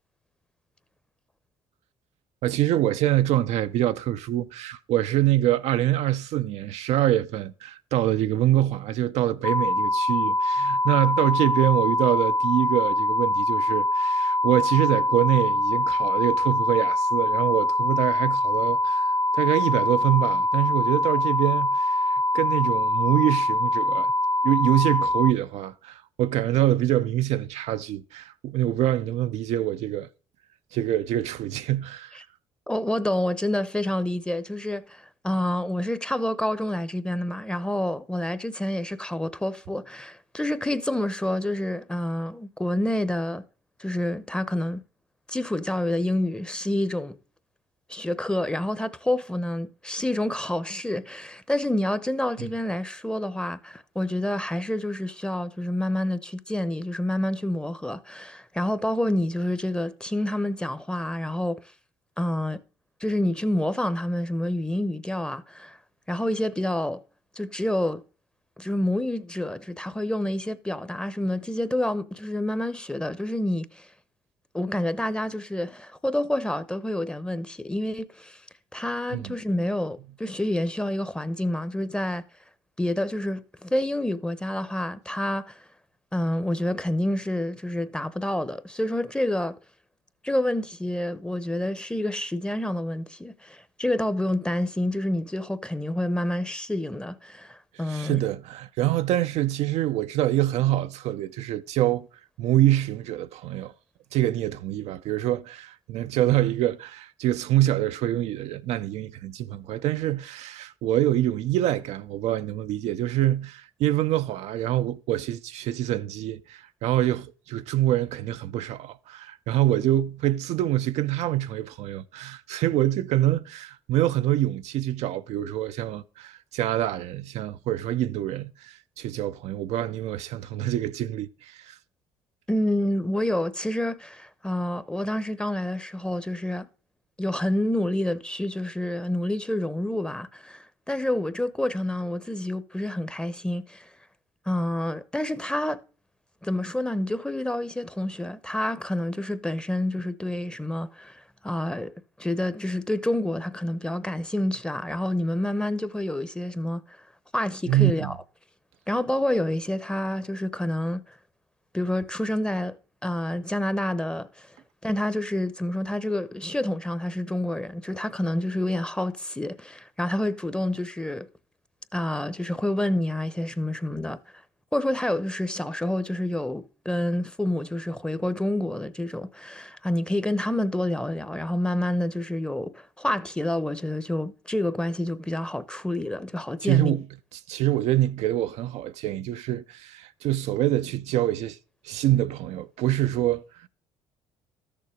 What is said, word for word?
啊，其实我现在的状态比较特殊，我是那个二零二四年十二月份到的这个温哥华，就到了北美这个区域。那到这边我遇到的第一个这个问题就是，我其实在国内已经考了这个托福和雅思，然后我托福大概还考了大概一百多分吧，但是我觉得到这边跟那种母语使用者，尤尤其是口语的话，我感觉到了比较明显的差距。我我不知道你能不能理解我这个这个这个处境。我我懂，我真的非常理解。就是，啊、我是差不多高中来这边的嘛，然后我来之前也是考过托福，就是可以这么说，就是，嗯、国内的，就是他可能基础教育的英语是一种学科，然后他托福呢是一种考试，但是你要真到这嗯边来说的话，我觉得还是就是需要就是慢慢的去建立，就是慢慢去磨合。然后包括你就是这个听他们讲话啊，然后，嗯、就是你去模仿他们什么语音语调啊，然后一些比较就只有就是母语者就是他会用的一些表达什么的，这些都要就是慢慢学的。就是你，我感觉大家就是或多或少都会有点问题，因为他就嗯是没有就学语言需要一个环境嘛，就是在别的就是非英语国家的话，他。嗯，我觉得肯定是就是达不到的，所以说这个这个问题，我觉得是一个时间上的问题，这个倒不用担心，就是你最后肯定会慢慢适应的。嗯，是的，然后但是其实我知道一个很好的策略，就是交母语使用者的朋友，这个你也同意吧？比如说，你能交到一个这个从小就说英语的人，那你英语肯定进步很快。但是我有一种依赖感，我不知道你能不能理解，就是因为温哥华，然后我我学学计算机，然后就就中国人肯定很不少，然后我就会自动的去跟他们成为朋友，所以我就可能没有很多勇气去找，比如说像加拿大人，像或者说印度人去交朋友。我不知道你有没有相同的这个经历。嗯，我有，其实，呃，我当时刚来的时候，就是有很努力的去，就是努力去融入吧。但是我这个过程呢，我自己又不是很开心。嗯，但是他怎么说呢？你就会遇到一些同学，他可能就是本身就是对什么，啊、觉得就是对中国他可能比较感兴趣啊，然后你们慢慢就会有一些什么话题可以嗯聊。然后包括有一些他就是可能，比如说出生在呃加拿大的，但他就是怎么说，他这个血统上他是中国人，就是他可能就是有点好奇，然后他会主动就是啊、就是会问你啊一些什么什么的，或者说他有就是小时候就是有跟父母就是回过中国的这种啊，你可以跟他们多聊一聊，然后慢慢的就是有话题了，我觉得就这个关系就比较好处理了，就好建立。其实我其实我觉得你给了我很好的建议，就是就所谓的去交一些新的朋友，不是说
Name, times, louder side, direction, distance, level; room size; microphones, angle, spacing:
voice 1, 2.4-24.1 24.4-30.1 30.7-32.2 79.1-79.4 97.7-102.1 102.4-103.7 104.1-131.8 157.7-158.1 186.6-187.0 187.3-191.6 191.8-193.7, right 13 dB, 70° right, 0.5 m, -25 dB
sound 1, 9.4-25.3, left 1 dB, 25° left, 0.4 m, -24 dB
voice 2, 32.7-43.4 43.8-44.8 45.3-47.2 47.9-61.6 62.2-62.6 63.0-65.8 66.1-67.0 67.4-68.0 68.6-73.9 74.5-78.4 78.7-82.2 82.8-85.6 86.1-89.6 90.2-98.2 132.5-136.7 137.2-143.9 144.5-145.8 146.4-156.8 157.3-158.2 158.9-161.0 161.7-162.8 163.0-164.5 164.8-171.3 171.9-174.2 174.7-187.0, left 1 dB, 10° left, 0.8 m, -28 dB
13.0 x 6.8 x 5.0 m
hypercardioid pair, 65°, 12 cm